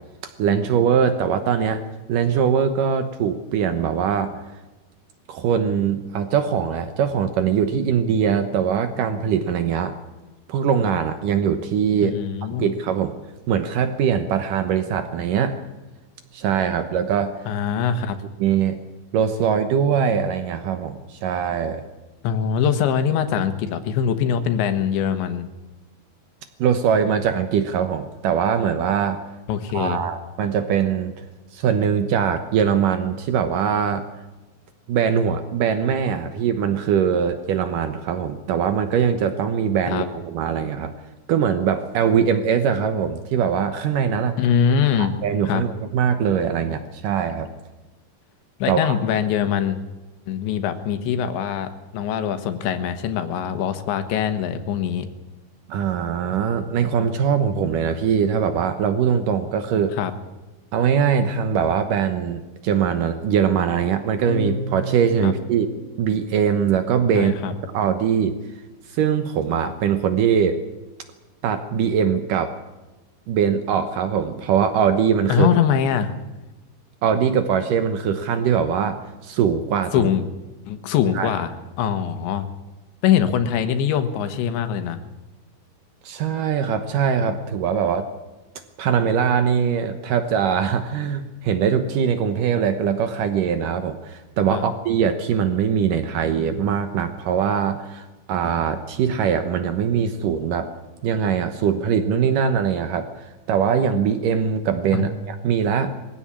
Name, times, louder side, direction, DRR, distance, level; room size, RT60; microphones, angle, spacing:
voice 1, 0.4-1.8 2.1-4.4 5.3-9.9 10.5-12.2 12.6-13.2 13.5-15.6 16.3-17.3 18.4-18.8 19.1-21.8 26.6-29.2 29.7-31.2 31.5-34.0 34.9-40.9 41.3-44.4 45.0-47.5 48.7-48.9 55.7-59.9 60.7-65.7 66.0-67.3 67.7-68.4 68.9-70.6 71.4-72.5 73.3-75.5 77.0-80.1 81.1-81.3 86.0-88.1 88.8-100.7 101.0-103.1 103.5-105.9, right 7 dB, 85° right, 9 dB, 1.9 m, -22 dB
voice 2, 12.0-12.7 17.5-18.2 22.2-25.5 29.5-30.0 39.9-40.1 44.4-45.1 45.4-45.6 48.6-49.8 50.3-55.1 60.0-60.1 65.2-65.3 67.1-67.5 75.3-76.1 79.9-80.2 80.7-82.5 83.0-85.0 94.5-94.7 104.9-105.1, left 8 dB, 75° left, 9 dB, 3.5 m, -22 dB
sound 1, 64.3-66.9, equal, 55° right, 4.4 m, -32 dB
22.5 x 16.0 x 8.8 m, 1.1 s
omnidirectional pair, 5.5 m